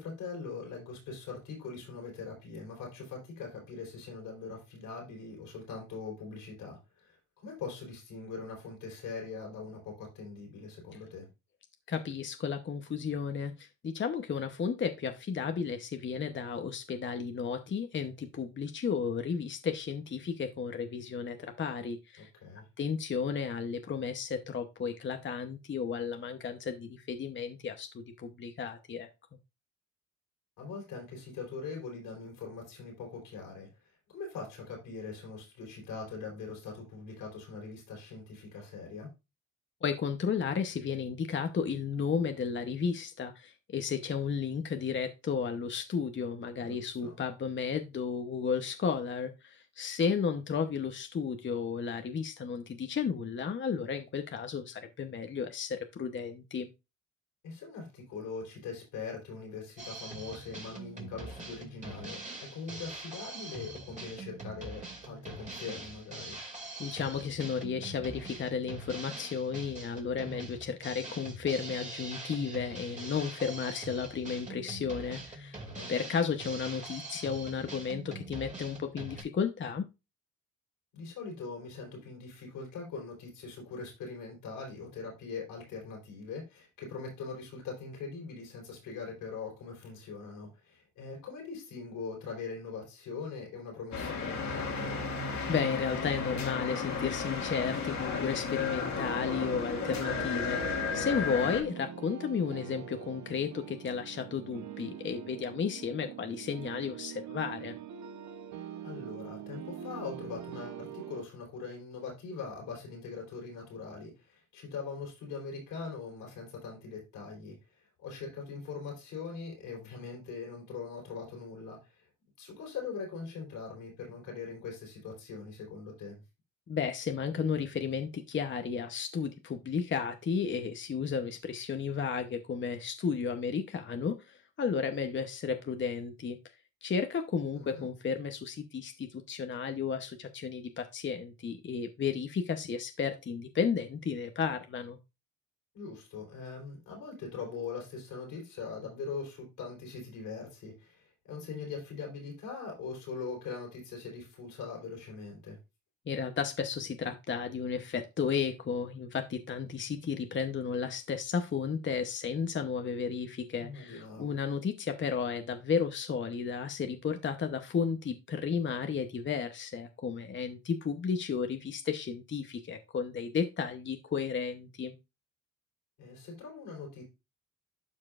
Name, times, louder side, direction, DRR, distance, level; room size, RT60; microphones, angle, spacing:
voice 1, 0.0-7.2 7.4-11.3 22.2-22.7 30.6-33.7 34.1-39.1 46.6-47.2 57.4-66.4 75.6-75.9 80.9-94.9 101.1-101.2 108.8-122.0 122.4-126.2 137.5-137.9 145.7-155.6 163.6-164.4 176.0-177.0, left 5 dB, 90° left, -1 dB, 4.1 m, -42 dB
voice 2, 11.9-22.3 22.8-29.1 39.8-56.7 66.8-75.6 75.9-79.9 95.5-107.8 126.7-136.4 136.8-145.0 156.1-174.9, left 6 dB, 40° left, 6 dB, 0.8 m, -33 dB
Drum kit, 59.8-79.2, right 2 dB, 25° right, 2.3 m, -44 dB
sound 1, 93.9-101.6, left 5 dB, 65° left, 2.1 m, -34 dB
sound 2, 99.0-111.2, right 9 dB, 65° right, 0.9 m, -44 dB
12.5 x 4.5 x 2.4 m, 0.26 s
cardioid pair, 90°, 30 cm